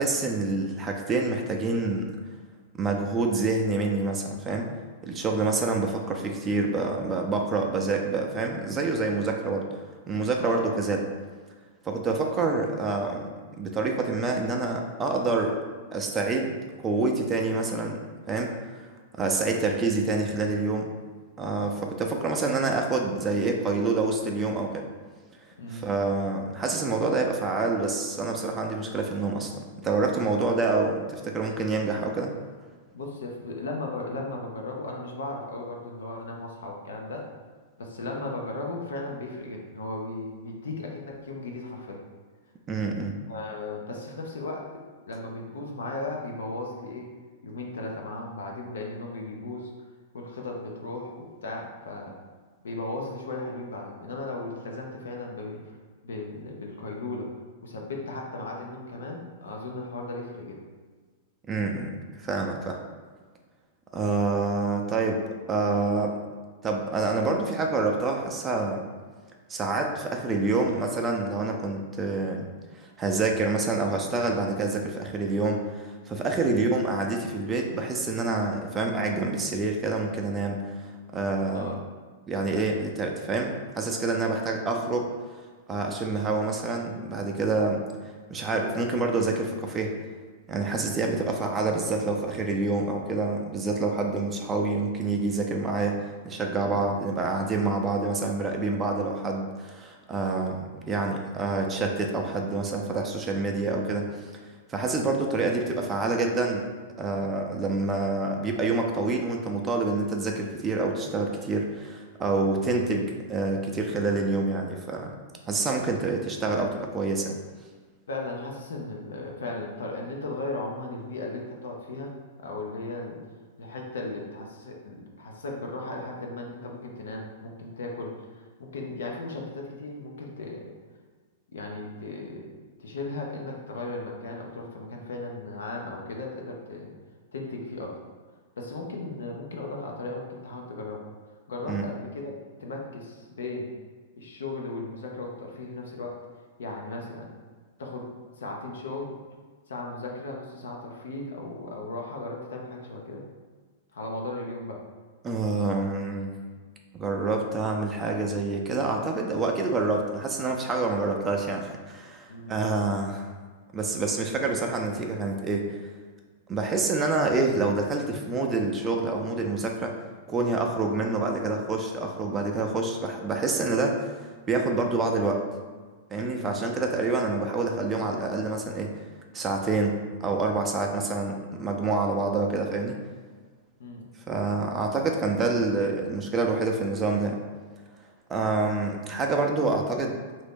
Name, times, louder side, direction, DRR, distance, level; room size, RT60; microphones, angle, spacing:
voice 1, 0.0-2.2 2.8-4.7 5.0-9.7 10.1-11.1 11.9-13.3 13.6-15.6 15.9-18.0 18.3-18.8 19.1-20.9 21.4-24.9 25.7-32.3 42.7-43.2 61.5-62.8 63.9-66.2 66.6-68.9 69.5-72.4 72.7-80.9 81.1-81.7 82.3-85.1 85.7-87.8 88.3-90.0 90.5-104.3 104.7-106.7 107.0-115.2 115.5-117.4 141.7-141.8 155.2-156.3 156.9-163.3 163.7-165.7 166.5-169.9 170.3-175.4 176.1-178.9 179.3-183.0 184.3-187.4 188.3-190.2, right 3 dB, 20° right, 1 dB, 0.5 m, -27 dB
voice 2, 10.4-10.8 25.6-25.9 32.9-37.3 37.8-42.0 43.3-44.6 45.1-47.0 47.4-49.7 50.1-52.1 52.6-55.8 56.0-57.3 57.6-60.6 76.4-76.6 81.5-81.8 96.6-96.8 105.0-105.1 118.1-122.1 122.4-123.2 123.6-130.7 131.5-132.5 132.8-136.9 137.3-138.0 138.6-141.0 141.5-142.3 142.6-143.8 144.1-146.1 146.6-147.3 147.8-148.1 148.4-149.2 149.7-153.2 153.9-154.8 162.3-162.5 176.3-176.6 183.8-184.0 188.8-188.9, left 2 dB, 75° left, 0 dB, 0.6 m, -36 dB
2.8 x 2.6 x 3.6 m, 1.5 s
hypercardioid pair, 105°, 0 cm